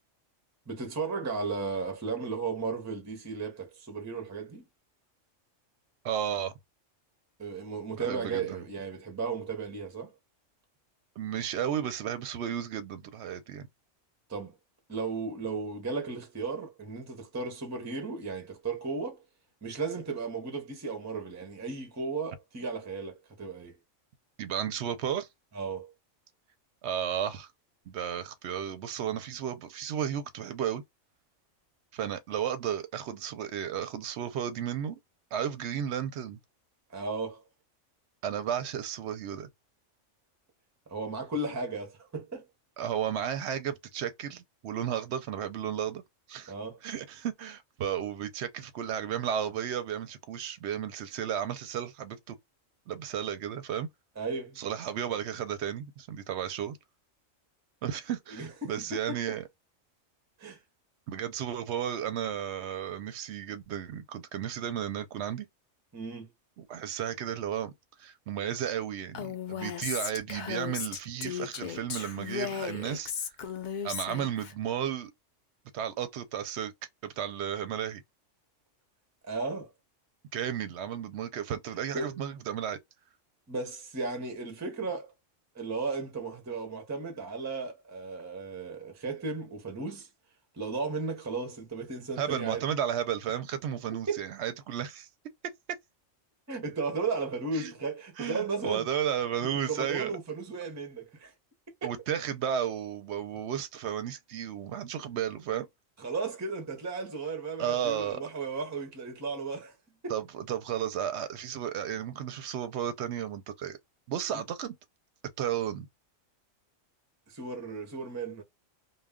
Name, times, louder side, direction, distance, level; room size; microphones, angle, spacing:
voice 1, 0.7-4.6 7.4-10.1 14.3-14.5 14.9-19.2 19.6-23.8 25.5-25.9 36.9-37.4 40.9-42.5 46.5-46.8 54.2-54.6 58.3-59.2 60.4-60.6 65.9-66.3 79.2-79.7 81.9-82.2 83.5-85.1 85.5-90.1 90.5-92.7 94.1-94.3 96.5-98.9 99.7-101.3 101.8-101.9 106.0-109.8 110.0-110.1 114.3-114.4 117.3-118.4, right 4 dB, 20° right, 0.5 m, -35 dB
voice 2, 6.0-6.5 8.0-8.6 11.2-13.7 24.4-25.3 26.8-27.5 27.9-30.8 31.9-35.0 35.3-36.4 38.2-39.5 42.8-46.0 46.3-46.5 46.8-52.4 52.9-53.9 54.6-56.8 57.8-59.4 61.1-65.5 66.6-67.7 68.0-73.1 73.8-75.1 75.7-76.7 77.0-78.0 80.3-82.8 92.2-95.1 97.6-97.7 98.2-100.1 101.8-105.7 107.6-108.2 110.1-113.8 114.1-114.8 115.4-115.9, right 9 dB, 65° right, 0.8 m, -33 dB
Female speech woman speaking, 69.1-74.5, left 7 dB, 65° left, 0.5 m, -36 dB
2.2 x 2.1 x 3.5 m
omnidirectional pair, 1.3 m